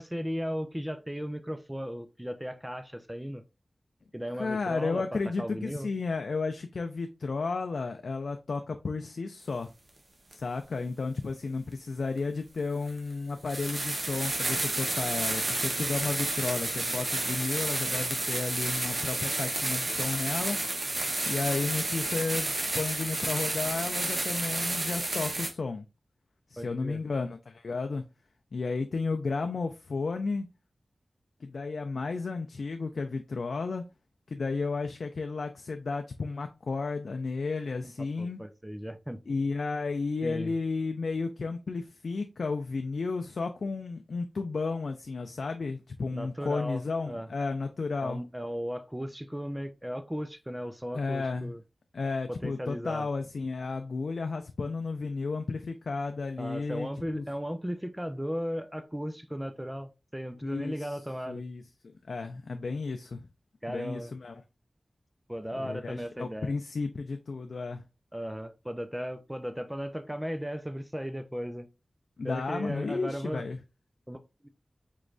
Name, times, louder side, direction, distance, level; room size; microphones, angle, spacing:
voice 1, 0.0-3.4 4.1-5.9 26.6-27.0 38.2-39.2 40.2-40.5 46.1-47.3 48.0-51.6 52.3-53.1 56.4-61.4 63.6-64.1 65.3-66.5 68.1-71.7 72.2-73.4 74.1-74.2 74.4-74.5, equal, 10° right, 0.5 m, -36 dB
voice 2, 4.3-9.7 10.3-20.6 21.3-25.9 26.5-28.0 28.5-30.5 31.4-33.8 34.3-38.4 39.3-48.2 50.9-51.5 51.9-57.2 60.4-61.0 61.3-61.6 62.1-63.3 63.7-64.4 65.6-67.8 72.2-73.6, left 4 dB, 80° left, 0.4 m, -33 dB
sound 1, 10.3-10.4 12.2-12.3 12.9-13.0 13.5-25.5, right 2 dB, 50° right, 1.0 m, -31 dB
4.5 x 3.0 x 2.5 m
wide cardioid pair, 65°, 0 cm